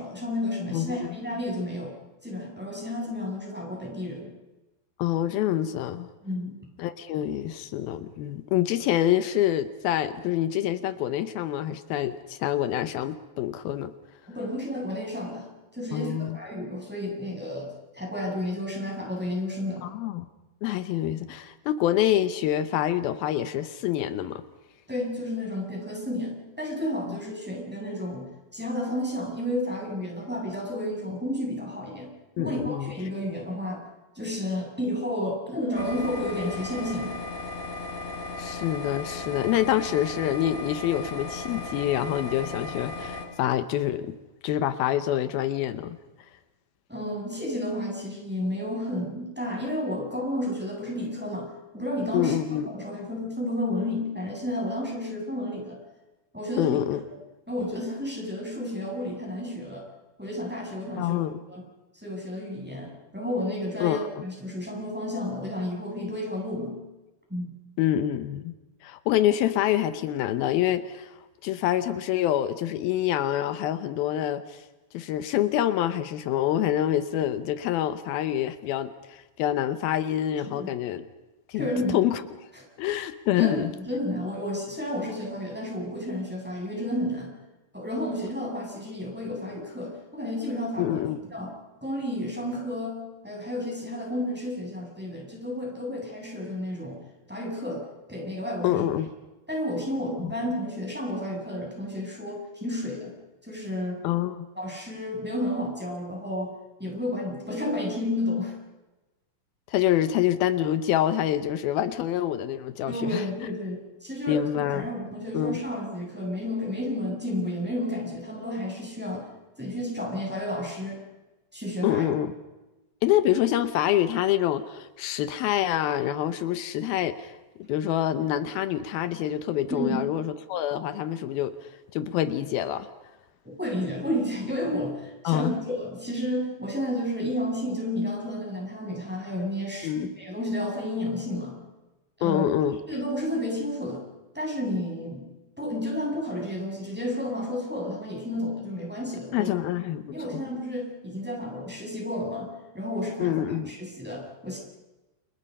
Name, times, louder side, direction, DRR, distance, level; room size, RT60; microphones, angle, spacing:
voice 1, 0.0-1.9 2.2-4.3 6.2-6.6 14.3-15.5 15.7-19.9 24.9-32.1 32.4-33.8 34.1-37.2 46.9-52.4 52.7-55.8 56.3-56.8 57.5-59.9 60.2-61.2 61.5-61.6 61.9-66.8 67.3-67.6 80.4-80.7 81.5-82.1 82.5-82.6 83.4-87.3 87.7-91.0 91.3-91.5 91.8-97.0 97.3-97.8 98.1-98.8 99.5-103.1 103.4-104.0 104.5-106.5 106.8-108.5 112.9-119.3 119.6-121.0 121.5-122.1 129.7-130.1 133.5-141.6 142.2-142.4 142.9-144.0 144.3-145.2 145.6-149.5 150.1-153.4 153.7-154.6, left 1 dB, ahead, -2 dB, 7.8 m, -31 dB
voice 2, 0.7-1.2 5.0-6.1 6.8-13.9 15.9-16.4 19.8-20.3 20.6-24.4 27.1-27.2 32.4-32.9 38.4-44.2 44.4-46.0 52.1-52.7 56.6-57.0 61.0-61.4 63.8-64.2 67.8-68.5 68.8-71.2 71.4-74.6 74.9-81.1 81.5-81.7 81.9-82.2 82.8-83.7 90.8-91.2 98.6-99.1 100.2-100.3 104.0-104.5 109.7-113.2 114.3-114.9 115.3-115.6 121.8-122.3 123.0-127.3 127.6-131.6 131.9-132.9 135.2-135.5 139.8-140.1 142.2-142.8 149.3-150.1 153.2-153.7, left 12 dB, 85° left, 11 dB, 2.8 m, -26 dB
sound 1, 35.7-43.3, left 3 dB, 15° left, 3.5 m, -36 dB
29.5 x 26.5 x 5.5 m, 1.1 s
omnidirectional pair, 4.2 m